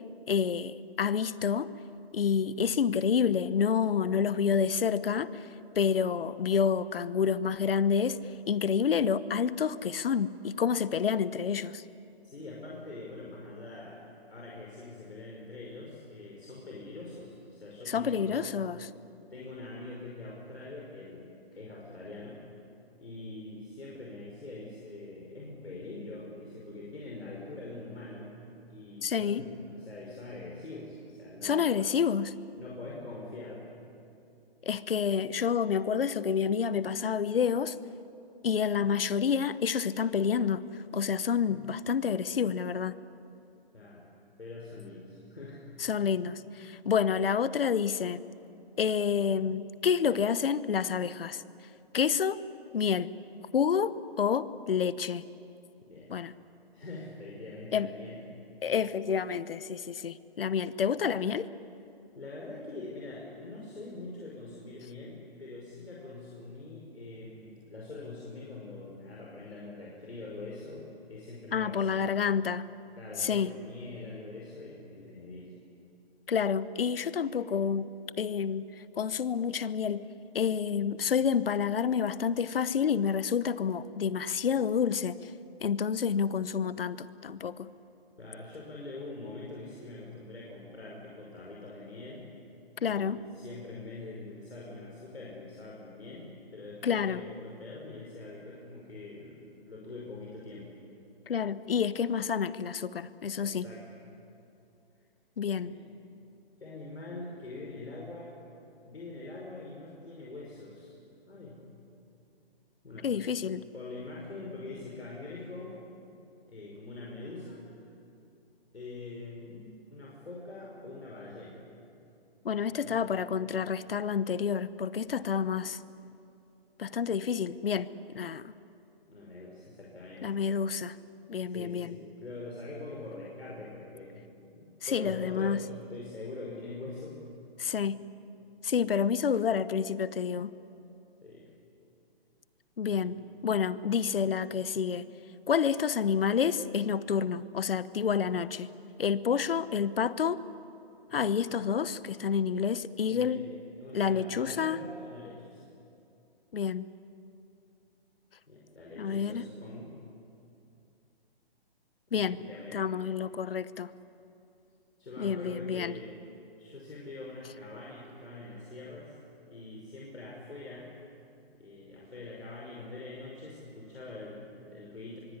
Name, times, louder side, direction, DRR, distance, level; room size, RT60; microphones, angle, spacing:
voice 1, 0.3-1.7 2.1-5.3 5.8-8.2 8.5-11.8 17.9-18.9 29.0-29.4 31.4-32.3 34.7-37.8 38.4-40.6 40.9-43.0 45.8-48.2 48.8-51.4 51.9-52.4 52.7-53.1 53.5-55.2 56.1-56.3 57.7-57.9 58.6-61.5 71.5-72.6 73.2-73.5 76.3-77.9 78.2-78.7 79.0-80.0 80.3-85.3 85.6-87.7 92.8-93.2 96.8-97.2 101.3-103.6 105.4-105.7 113.0-113.6 122.4-125.8 126.8-127.9 128.1-128.5 130.2-131.0 131.3-132.0 134.8-135.6 137.6-138.0 138.6-140.5 142.8-143.2 143.4-145.1 145.5-148.7 149.0-150.4 151.1-153.4 153.9-154.8 156.5-156.9 159.0-159.4 162.1-162.4 162.7-163.9 165.2-165.9, left 7 dB, 65° left, 16 dB, 1.1 m, -28 dB
voice 2, 12.2-18.6 19.3-22.4 23.0-28.3 28.7-31.9 32.5-33.7 43.7-44.0 44.4-45.6 55.8-56.1 56.7-58.2 62.1-72.2 73.0-75.6 88.2-92.3 92.8-100.7 103.4-104.0 105.5-105.8 106.6-108.3 108.9-111.0 111.3-111.7 112.8-113.1 113.7-115.7 116.5-117.6 118.7-121.6 122.5-123.2 129.1-130.3 131.5-134.3 134.5-137.2 141.2-141.5 142.8-143.1 153.1-153.5 153.8-155.7 158.5-159.9 162.1-162.9 165.0-166.2 166.6-169.1 169.5-170.9 171.6-175.2, left 2 dB, 90° left, -3 dB, 5.9 m, -44 dB
25.0 x 23.5 x 9.9 m, 2.7 s
hypercardioid pair, 155°, 31 cm